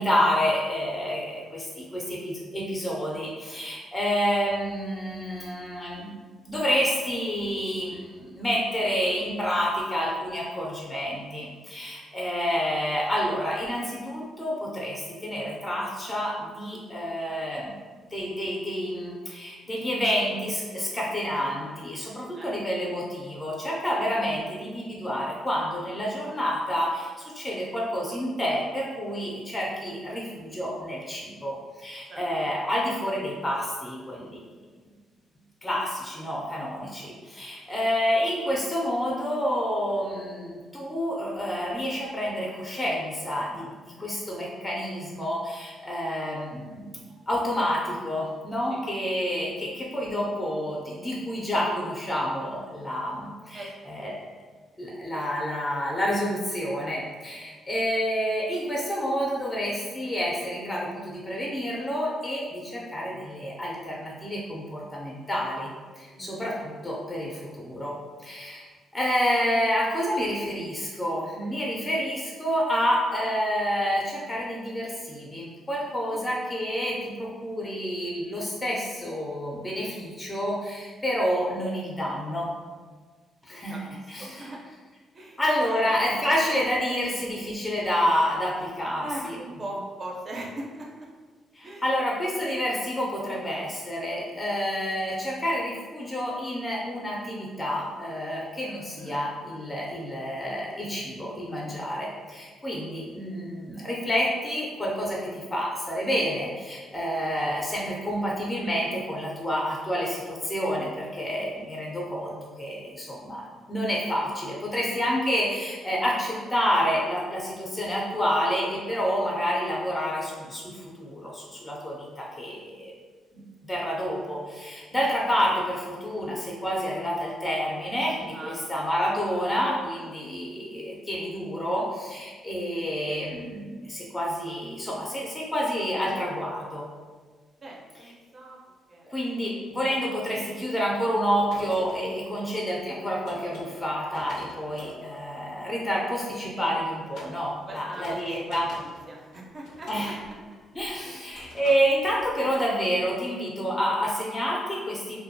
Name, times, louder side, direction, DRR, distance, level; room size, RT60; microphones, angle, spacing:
voice 1, 0.0-6.2 6.4-17.7 18.1-34.5 35.6-53.6 53.9-54.2 54.8-65.7 66.0-67.9 68.2-82.5 83.4-83.8 84.1-84.5 85.4-89.1 91.5-122.9 123.3-136.8 139.1-148.7 149.9-150.1 150.7-155.2, equal, 15° left, -3 dB, 0.4 m, -29 dB
voice 2, 66.1-66.5 83.7-84.6 85.1-85.4 85.7-85.9 86.2-86.3 87.2-87.4 89.0-91.1 91.6-91.9 99.0-99.2 111.3-111.4 128.3-128.8 137.6-138.6 138.9-139.1 147.7-148.7 149.1-149.9 150.9-151.6, right 1 dB, 40° right, -2 dB, 0.5 m, -40 dB
sound 1, 141.5-146.1 147.1-147.6 147.9-149.1 149.3-152.9, left 1 dB, 75° left, 0.4 m, -45 dB
2.3 x 2.2 x 2.6 m, 1.5 s
cardioid pair, 90°, 0 cm